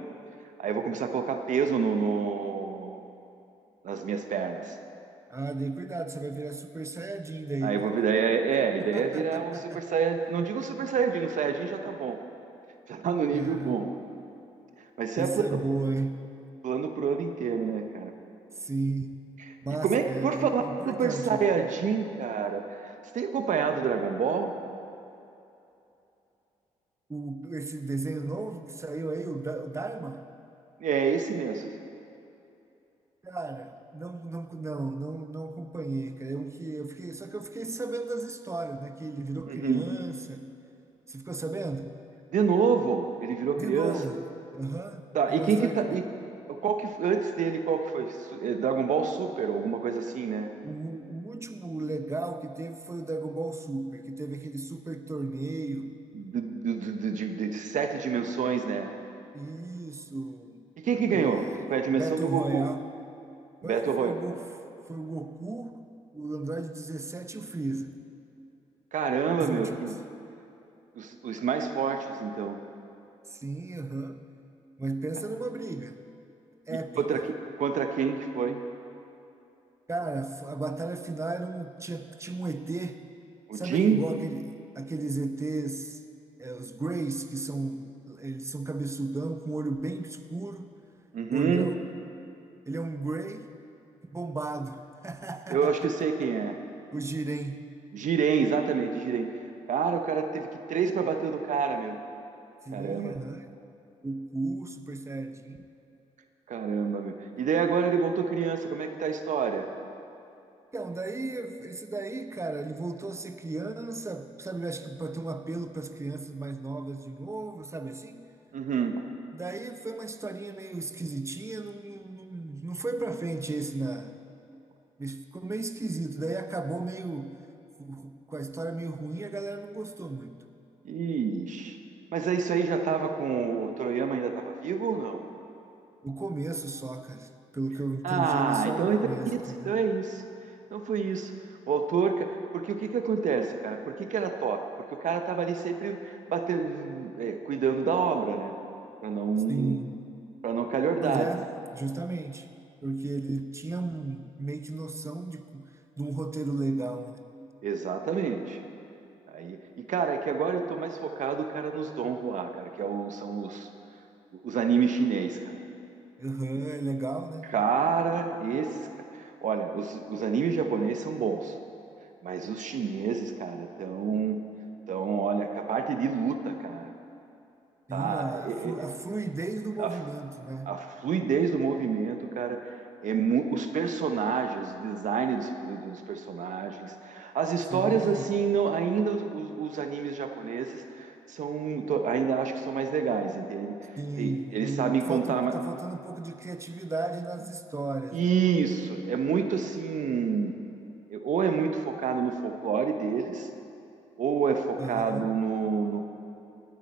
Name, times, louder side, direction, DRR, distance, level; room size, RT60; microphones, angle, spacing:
voice 1, 0.6-3.0 3.8-4.8 7.6-12.2 12.9-13.9 15.0-15.3 16.6-18.1 19.8-24.5 30.8-31.7 39.5-39.9 42.3-44.0 45.1-46.0 46.5-50.5 56.1-58.9 60.8-62.7 63.6-64.1 68.9-69.9 71.0-72.6 77.0-77.3 77.6-78.6 83.5-84.0 91.1-91.7 95.5-96.5 97.9-99.3 99.7-102.0 102.7-103.2 106.5-109.7 118.5-119.1 130.8-131.8 132.1-135.2 138.0-139.0 139.6-140.2 140.7-141.3 141.7-148.5 149.0-149.8 150.4-151.3 157.6-158.6 159.3-163.7 164.4-165.6 167.5-171.6 172.2-174.4 174.9-176.9 177.9-178.9 179.8-179.9 180.7-195.6 198.1-200.5 201.1-203.5 204.2-206.0, right 6 dB, 65° right, 7 dB, 0.8 m, -28 dB
voice 2, 5.3-7.9 8.9-9.8 13.3-13.8 15.1-16.2 18.5-19.2 19.6-21.5 27.1-30.3 33.2-40.5 41.1-41.9 43.6-44.2 44.5-45.0 45.3-46.0 50.6-56.0 59.3-60.6 61.1-61.6 62.0-62.8 63.6-64.4 64.9-65.9 66.1-68.0 69.4-69.8 73.3-74.2 74.8-76.0 76.7-77.2 79.9-83.0 83.5-86.0 86.4-90.7 91.3-91.8 92.7-93.5 94.0-95.7 96.9-97.6 102.6-103.5 104.0-105.6 110.7-118.3 119.3-124.1 125.0-127.4 127.8-130.4 136.0-139.8 149.5-149.9 151.0-151.4 151.7-152.5 152.8-155.7 156.0-157.2 166.2-167.5 177.9-180.7 187.7-188.3 194.0-198.3 204.8-205.3, right 3 dB, 20° right, 8 dB, 0.9 m, -34 dB
18.0 x 8.9 x 4.3 m, 2.8 s
supercardioid pair, 50°, 14 cm